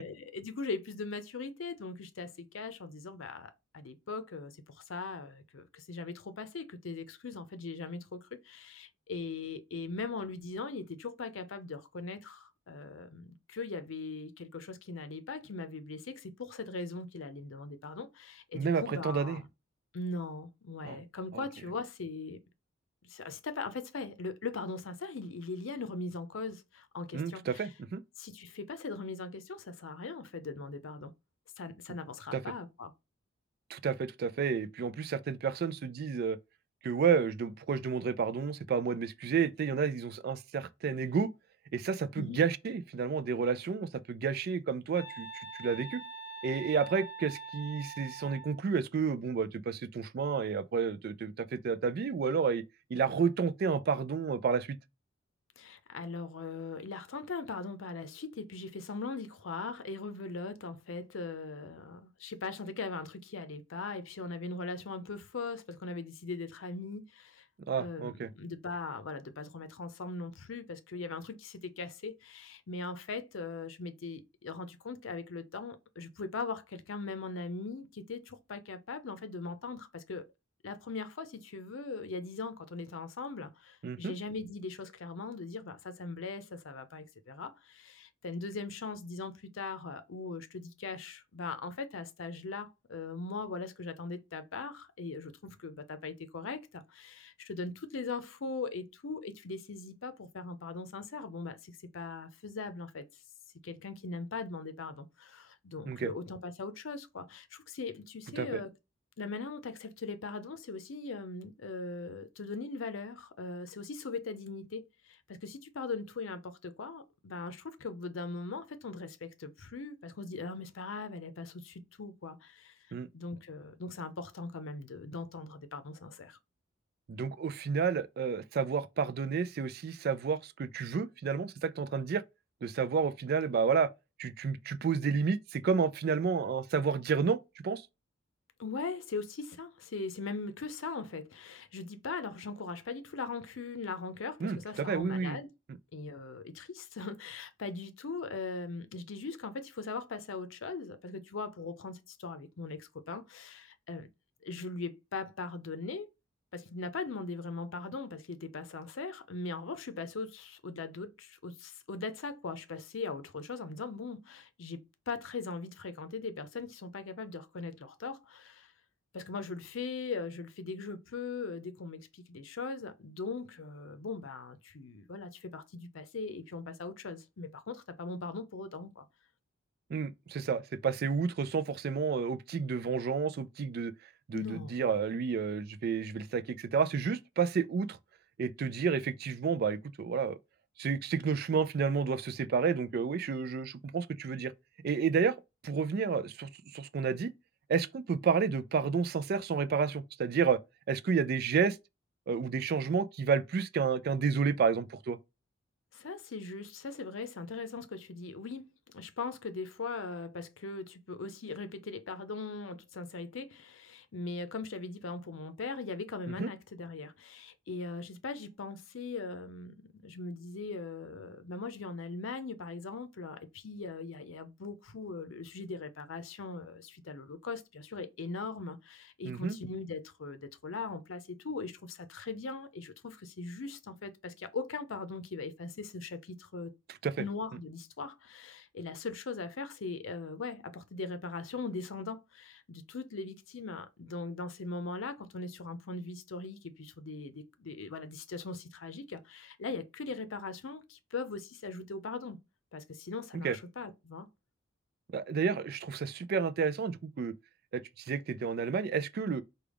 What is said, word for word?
Et et du coup, j'avais plus de maturité, donc j'étais assez cash en disant: «Bah, à l'époque, heu, c'est pour ça, heu, que que c'est jamais trop passé, que tes excuses, en fait, j'y ai jamais trop cru». Et et même en lui disant, il était toujours pas capable de reconnaître, hem, qu'il y avait quelque chose qui n'allait pas, qui m'avait blessée, que c'est pour cette raison qu'il allait me demander pardon. Et du Même coup, après tant ben d'années? non, Oh, ouais, comme quoi, tu OK. vois, c'est c'est si tu as pas en fait, c'est vrai, le le pardon sincère, il il est lié à une remise en cause, en Mmh, tout question. à fait. Mmh mh. Si tu fais pas cette remise en question, ça sert à rien, en fait, de demander pardon. Ça n ça Tout n'avancera à fait. pas, quoi. Tout à fait, tout à fait et puis, en plus, certaines personnes se disent, heu, que: «Ouais, heu, je dem pourquoi je demanderais pardon? C'est pas à moi de m'excuser» et tu sais, il y en a, ils ont un certain ego et ça, ça peut Mmh mh. gâcher, finalement, des relations. Ça peut gâcher comme toi, tu tu tu l'as vécu et et après, qu'est-ce qui s'est s'en est conclu? Est-ce que, bon, bah, tu es passé ton chemin et après, te te tu as fait ta ta vie ou alors il il a retenté un pardon, heu, par la suite? Alors, heu, il a retenté un pardon par la suite et puis j'ai fait semblant d'y croire et rebelote, en fait, heu, je sais pas, je sentais qu'il y avait un truc qui allait pas et puis on avait une relation un peu fausse parce qu'on avait décidé d'être amis, Ah, hem, OK. de pas, voilà, de pas se remettre ensemble non plus parce qu'il y avait un truc qui s'était cassé. Mais en fait, heu, je m'étais rendu compte qu'avec le temps, je pouvais pas avoir quelqu'un, même en ami, qui était toujours pas capable, en fait, de m'entendre. Parce que la première fois, si tu veux, il y a dix ans, quand on était ensemble, Mmh j'ai mh. jamais dit les choses clairement, de dire: «Ben, ça, ça me blesse, ça, ça va pas» et cetera. Tu as une deuxième chance dix ans plus tard, heu, où, heu, je te dis cash: «Ben, en fait, à cet âge-là, heu, moi, voilà ce que j'attendais de ta part et je trouve que, bah, tu as pas été correct. Je te donne toutes les infos et tout et tu les saisis pas pour faire un pardon sincère. Bon, bah, c'est que c'est pas faisable, en fait. C'est quelqu'un qui n'aime pas demander pardon. Donc, heu, OK. autant passer à autre chose, quoi». Je trouve que c'est tu Tout à sais, fait. heu, la manière dont tu acceptes les pardons, c'est aussi, hem, heu, te donner une valeur, heu, c'est aussi sauver ta dignité. Parce que si tu pardonnes tout et n'importe quoi, ben, je trouve qu'au bout d'un moment, en fait, on te respecte plus parce qu'on se dit: «Ah non, mais c'est pas grave, elle, elle passe au-dessus de tout, quoi». Mmh. Donc, heu, donc c'est important quand même de d'entendre des pardons sincères. Donc au final, heu, savoir pardonner, c'est aussi savoir ce que tu veux, finalement? C'est ça que tu es en train de dire? De savoir au final, bah, voilà, tu tu tu poses des limites, c'est comme un finalement, un savoir dire non, tu penses? Ouais, c'est aussi ça, c'est c'est même que ça, en fait. Je dis pas alors j'encourage pas du tout la rancune, la rancœur parce Mmh, que ça, tout à ça fait, rend oui, malade oui. Mmh. et heu et triste, pas du tout, hem, je dis juste qu'en fait, il faut savoir passer à autre chose parce que tu vois, pour reprendre cette histoire avec mon ex-copain, heu, je lui ai pas pardonné parce qu'il n'a pas demandé vraiment pardon, parce qu'il était pas sincère, mais en revanche, je suis passée au-dess au-delà d'autres ch au-dess au-delà de ça, quoi. Je suis passée à autre chose en me disant: «Bon, j'ai pas très envie de fréquenter des personnes qui sont pas capables de reconnaître leurs torts». Parce que moi, je le fais, heu, je le fais dès que je peux, heu, dès qu'on m'explique des choses, donc heu, bon, ben, tu voilà, tu fais partie du passé et puis on passe à autre chose. Mais par contre, tu as pas mon pardon pour autant, quoi. Mmh, c'est ça, c'est passer outre sans forcément, heu, optique de vengeance, optique de de de Non. dire, heu: «Lui, heu, je vais je vais le saquer» et cetera. C'est juste passer outre et te dire effectivement: «Bah, écoute, heu, voilà, heu, c'est que c'est que nos chemins finalement doivent se séparer», donc heu, oui, je je je comprends ce que tu veux dire et et d'ailleurs, pour revenir sur ce sur ce qu'on a dit, est-ce qu'on peut parler de pardon sincère sans réparation? C'est-à-dire, heu, est-ce qu'il y a des gestes, heu, ou des changements qui valent plus qu'un qu'un désolé, par exemple, pour toi? Ça, c'est juste, ça, c'est vrai, c'est intéressant ce que tu dis. Oui, je pense que des fois, heu, parce que tu peux aussi répéter les pardons en toute sincérité, mais heu, comme je t'avais dit, par exemple, pour mon père, il y avait quand même Mmh un mh. acte derrière et heu, je sais pas, j'y pensais, hem, je me disais, heu, bah, moi, je vis en Allemagne, par exemple et puis, heu, il y a il y a beaucoup, heu, le sujet des réparations, heu, suite à l'Holocauste, bien sûr, est énorme et il Mmh mh. continue d'être, heu, d'être là, en place et tout et je trouve ça très bien et je trouve que c'est juste, en fait, parce qu'il y a aucun pardon qui va effacer ce chapitre, heu, Tout à fait. noir Mmh. de l'histoire et la seule chose à faire, c'est, heu, ouais, apporter des réparations aux descendants de toutes les victimes. Donc dans ces moments-là, quand on est sur un point de vue historique et puis sur des des des voilà, des situations aussi tragiques, là, il y a que les réparations qui peuvent aussi s'ajouter au pardon, parce que sinon ça OK. marche pas, tu vois? Bah, d'ailleurs, je trouve ça super intéressant, du coup, que là, tu disais que tu étais en Allemagne. Est-ce que le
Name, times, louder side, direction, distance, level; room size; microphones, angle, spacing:
voice 1, 0.0-4.5 4.9-19.4 19.9-22.4 23.0-27.6 28.2-31.1 31.6-32.9 42.2-42.4 55.6-67.5 67.8-80.2 80.6-103.0 103.6-108.7 109.2-122.7 123.1-126.4 138.6-145.5 145.9-154.1 154.4-156.1 156.5-164.8 165.1-168.7 169.1-179.1 184.3-184.9 205.9-236.7 237.2-252.4 252.7-254.3, left 4 dB, 85° left, 0.6 m, -40 dB
voice 2, 18.5-19.4 20.8-21.0 21.3-21.4 27.1-28.0 32.3-32.4 33.7-36.4 36.8-41.3 41.7-46.0 46.4-52.6 52.9-54.8 67.7-68.3 83.8-84.1 105.9-106.1 108.4-108.6 122.9-123.1 127.1-132.2 132.6-133.9 134.2-137.4 137.6-137.9 144.4-145.4 179.9-183.9 184.3-188.0 188.4-190.4 190.8-194.5 194.8-195.4 195.6-197.3 197.7-200.6 200.9-201.8 202.3-205.2 216.3-216.5 229.2-229.6 237.0-237.1 253.4-253.6 255.1-257.3 257.7-259.4, right 6 dB, 50° right, 0.3 m, -30 dB
sound 1, 45.0-48.6, right 4 dB, 45° left, 0.8 m, -44 dB
4.8 x 2.3 x 3.3 m
head